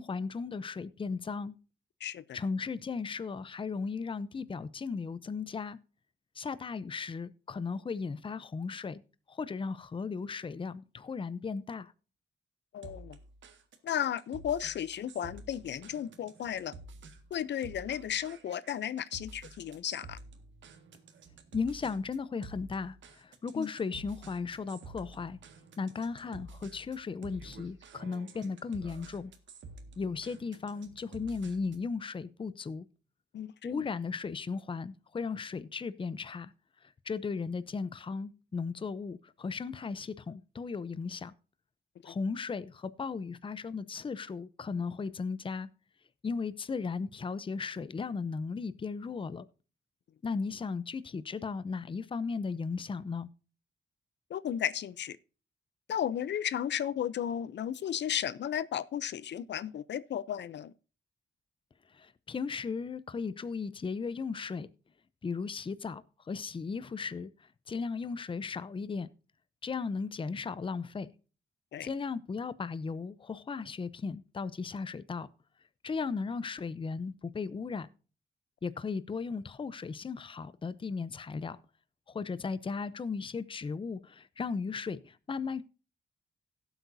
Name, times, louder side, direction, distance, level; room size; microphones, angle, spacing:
voice 1, 0.0-1.6 2.3-5.8 6.4-9.0 9.3-11.9 21.5-25.4 25.8-29.3 30.0-32.9 33.6-36.5 37.0-41.3 42.0-45.7 46.2-49.5 50.2-53.3 61.9-64.7 65.2-67.3 67.7-69.1 69.6-71.1 71.8-75.3 75.8-77.9 78.6-81.6 82.1-85.6, left 5 dB, 25° left, 0.6 m, -36 dB
voice 2, 2.0-2.4 12.7-13.2 13.8-16.7 17.3-20.2 23.5-23.7 33.3-33.9 42.0-42.1 54.3-55.2 55.9-60.7 71.7-71.9, left 10 dB, 65° left, 0.6 m, -34 dB
sound 1, 12.8-31.9, right 3 dB, 75° right, 1.8 m, -51 dB
17.0 x 8.0 x 2.7 m
cardioid pair, 110°, 19 cm